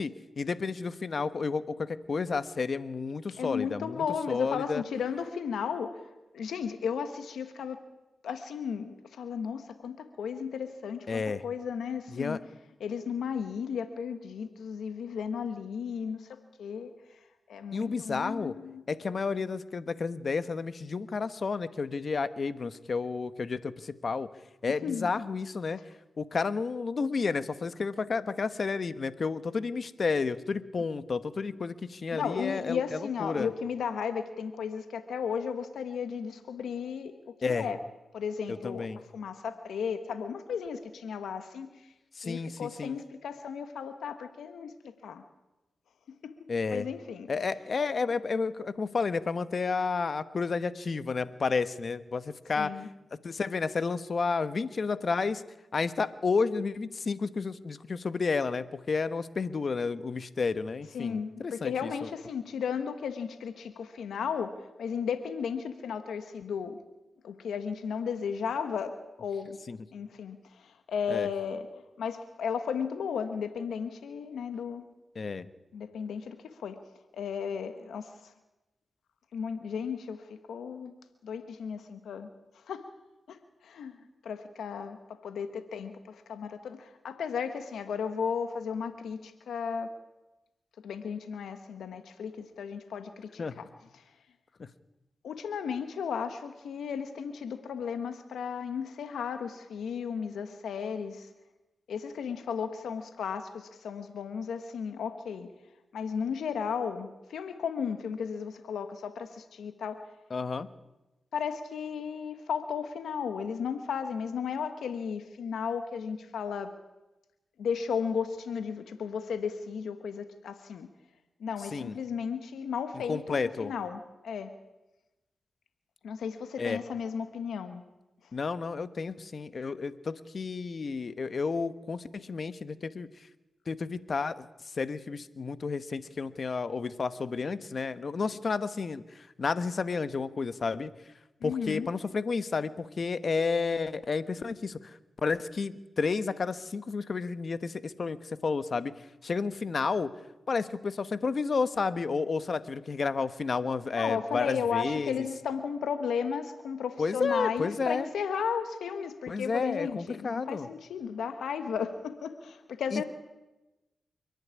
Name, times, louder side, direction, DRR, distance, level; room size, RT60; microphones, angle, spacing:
voice 1, 0.0-4.8 11.1-11.4 12.1-12.4 17.7-18.5 18.9-24.3 24.6-25.8 26.2-33.5 37.4-37.7 38.5-39.0 42.1-43.0 46.5-46.9 47.3-52.7 53.2-55.4 55.7-62.1 69.7-69.8 71.1-71.3 75.1-75.5 93.4-93.6 110.3-110.7 121.7-121.9 123.1-123.7 126.6-126.8 128.3-133.1 133.7-134.4 134.8-140.9 141.4-148.9 149.2-150.1 150.5-155.1 157.0-158.1 159.3-160.7 162.9-163.0, left 4 dB, 60° left, 14 dB, 1.2 m, -31 dB
voice 2, 3.4-6.0 6.3-7.8 8.2-12.4 12.8-16.3 16.6-16.9 17.5-18.8 24.8-25.1 32.1-37.8 38.1-38.9 39.1-41.7 42.2-45.2 46.2-46.3 46.7-47.3 52.6-52.9 60.9-64.5 64.8-66.8 67.2-69.6 69.9-70.4 70.6-71.7 72.0-74.8 75.7-76.8 77.1-78.1 79.3-80.9 81.2-82.3 82.7-82.8 83.3-83.4 83.6-89.9 90.8-93.7 95.2-101.3 101.9-105.5 105.9-110.0 111.3-116.7 117.6-120.9 121.4-124.5 126.0-127.8 141.4-141.9 154.0-163.0, left 7 dB, 90° left, 9 dB, 1.3 m, -34 dB
27.5 x 11.0 x 9.7 m, 1.0 s
cardioid pair, 50°, 0 cm